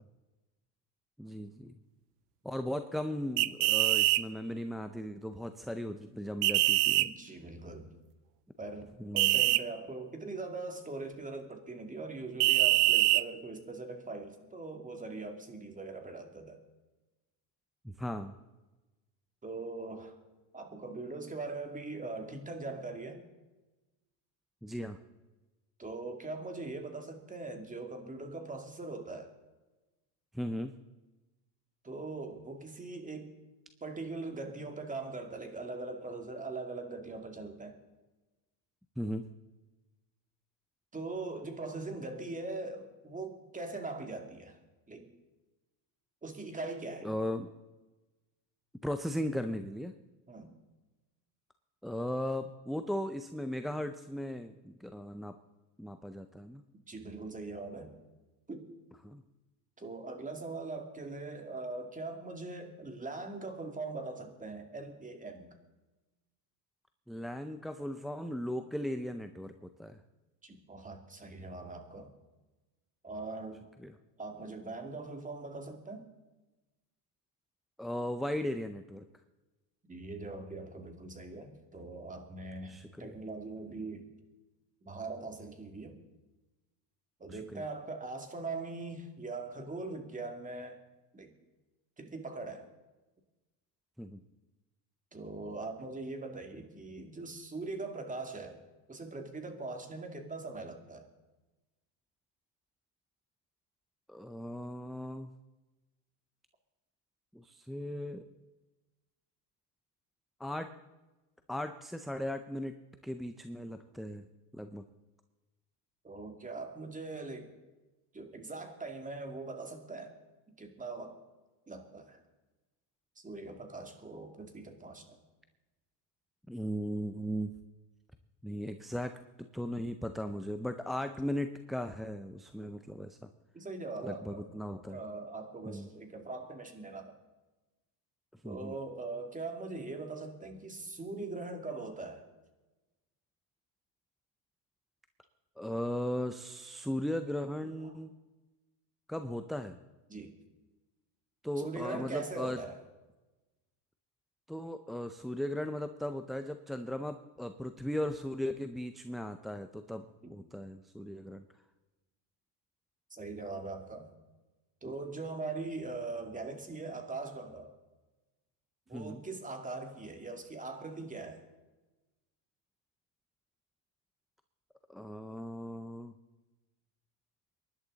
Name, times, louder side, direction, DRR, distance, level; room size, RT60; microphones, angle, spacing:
voice 1, 1.2-1.7 2.4-7.1 9.0-9.4 17.8-18.4 24.6-25.0 30.3-30.7 39.0-39.3 47.0-47.5 48.8-49.9 51.8-55.3 55.8-56.6 59.0-59.2 67.1-70.0 73.8-73.9 77.8-79.1 82.7-83.1 87.3-87.7 94.0-94.2 104.1-105.3 107.3-108.2 110.4-110.7 111.5-112.7 113.0-114.3 114.5-114.9 126.5-127.5 128.4-129.2 129.5-133.3 134.0-135.0 135.7-135.9 138.3-138.7 145.6-148.1 149.1-149.8 151.4-152.6 154.5-160.0 160.3-161.5 168.9-169.2 174.9-176.1, equal, ahead, 8 dB, 0.4 m, -37 dB
sound 1, 3.4-4.2 6.4-7.1 9.2-9.6 12.4-13.2, right 19 dB, 70° right, 0.7 m, -24 dB
voice 2, 7.0-7.9 8.6-16.6 19.4-20.2 20.5-23.2 25.8-29.3 31.8-33.3 33.8-37.8 40.9-44.6 44.9-45.1 46.2-47.1 50.3-50.5 56.9-57.9 58.5-58.7 59.8-65.5 70.4-72.1 73.0-73.6 74.2-76.1 79.9-84.0 84.8-86.0 87.2-90.8 91.1-91.4 92.0-92.7 95.1-98.6 98.9-101.1 116.0-117.5 118.1-120.1 120.6-121.2 121.7-122.2 123.2-125.2 133.5-134.5 134.9-137.2 138.4-142.2 147.6-147.9 150.1-150.3 151.6-152.8 160.2-160.3 163.1-164.1 164.8-167.7 168.9-171.4, right 3 dB, 15° right, 5 dB, 2.4 m, -41 dB
23.0 x 11.5 x 4.0 m, 1.1 s
supercardioid pair, 105°, 49 cm